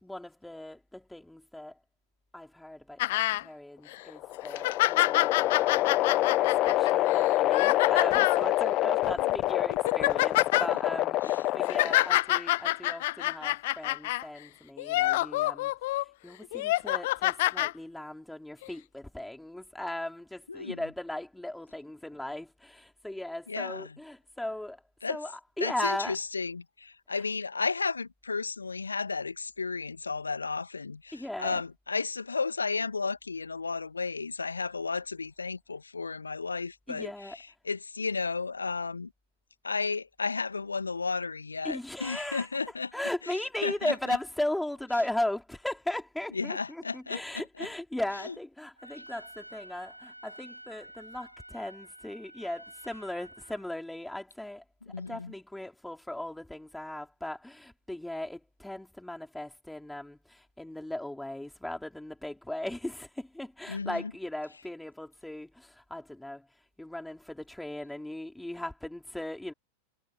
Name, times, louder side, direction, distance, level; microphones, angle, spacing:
voice 1, 0.0-1.8 2.3-5.9 6.4-15.7 16.2-24.8 25.1-26.2 31.1-31.6 36.9-37.4 41.6-42.5 42.9-66.5 66.8-69.5, left 1 dB, 5° left, 4.9 m, -37 dB
witch-laughing, 3.0-3.4 3.9-4.0 4.4-8.4 9.2-9.3 9.7-10.7 11.4-14.2 14.8-16.0 16.5-17.7 18.6-18.7, left 18 dB, 50° left, 1.3 m, -27 dB
sound 1, 3.9-12.2, left 16 dB, 35° left, 1.0 m, -26 dB
voice 2, 20.5-20.8 23.5-24.0 25.0-25.2 25.6-39.1 39.6-42.9 43.3-44.2 46.3-47.7 48.3-48.4 48.9-49.0 54.8-55.3 63.7-64.1, left 4 dB, 75° left, 1.8 m, -33 dB
Trumpet, 48.8-53.7, right 1 dB, 85° right, 5.4 m, -49 dB
figure-of-eight pair, 90°, 0 cm